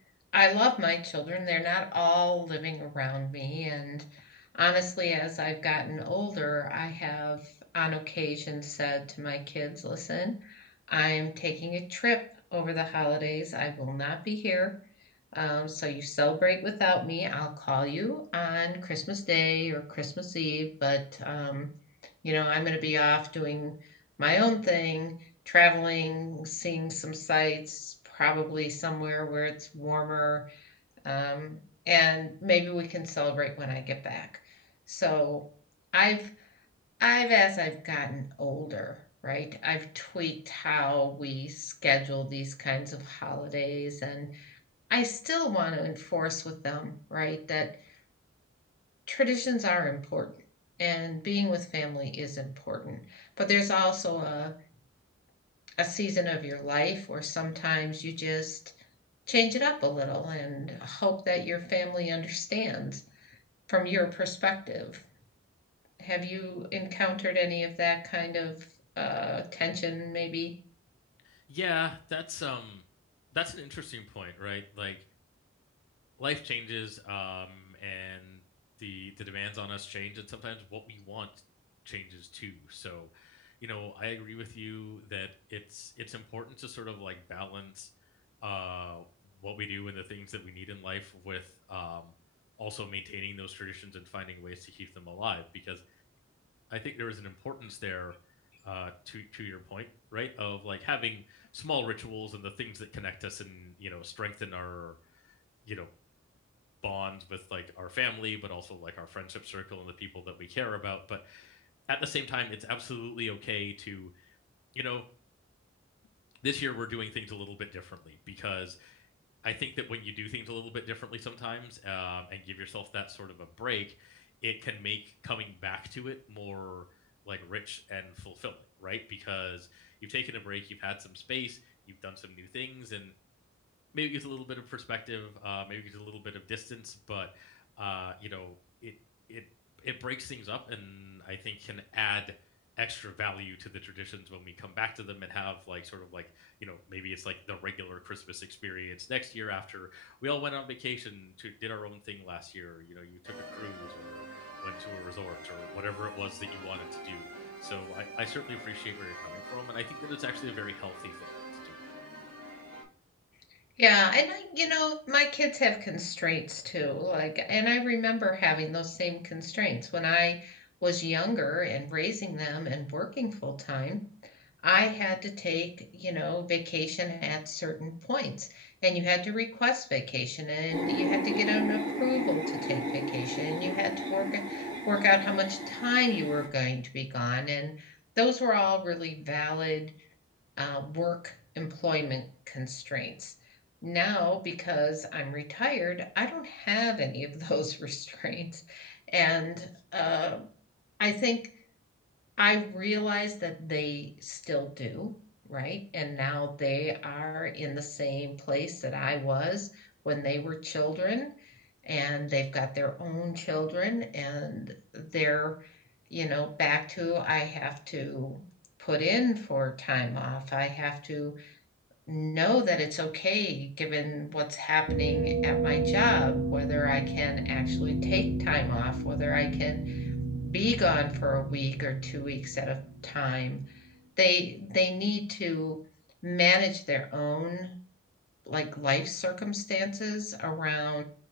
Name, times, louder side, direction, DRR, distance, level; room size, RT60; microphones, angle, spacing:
voice 1, 0.3-4.0 4.3-7.4 7.7-12.2 12.5-14.7 15.3-21.7 22.2-23.7 24.2-25.1 25.5-30.6 31.0-31.6 31.9-34.3 34.9-35.4 35.9-36.3 37.0-38.9 39.2-44.6 44.9-47.7 49.1-50.3 50.8-54.5 55.8-58.6 59.3-63.0 63.7-65.0 66.0-68.5 69.0-70.5 163.8-174.0 174.6-189.9 190.6-193.3 193.8-200.5 201.0-201.4 202.4-205.1 205.5-211.3 211.9-215.5 216.1-218.4 218.8-221.5 222.1-230.1 230.4-232.8 233.0-233.6 234.2-235.8 236.2-237.7 238.5-241.0, left 3 dB, 50° left, 4 dB, 0.9 m, -29 dB
voice 2, 71.2-72.8 73.3-75.0 76.2-78.4 78.8-81.3 81.9-87.9 88.4-89.0 89.4-92.1 92.6-95.8 96.7-98.2 98.6-104.9 105.7-105.9 106.8-114.4 114.8-115.0 116.4-119.1 119.4-126.8 127.3-131.7 132.0-133.1 133.9-138.6 138.8-138.9 139.3-139.5 139.8-142.3 142.8-161.3 161.6-161.8, left 7 dB, 85° left, 8 dB, 0.4 m, -39 dB
London Subway accordion music, 153.2-162.8, right 1 dB, 40° right, 2.5 m, -44 dB
sound 1, 180.7-186.5, equal, 20° right, 1.8 m, -33 dB
sound 2, 224.9-233.6, right 2 dB, 90° right, 0.6 m, -31 dB
4.7 x 4.1 x 5.1 m, 0.42 s
head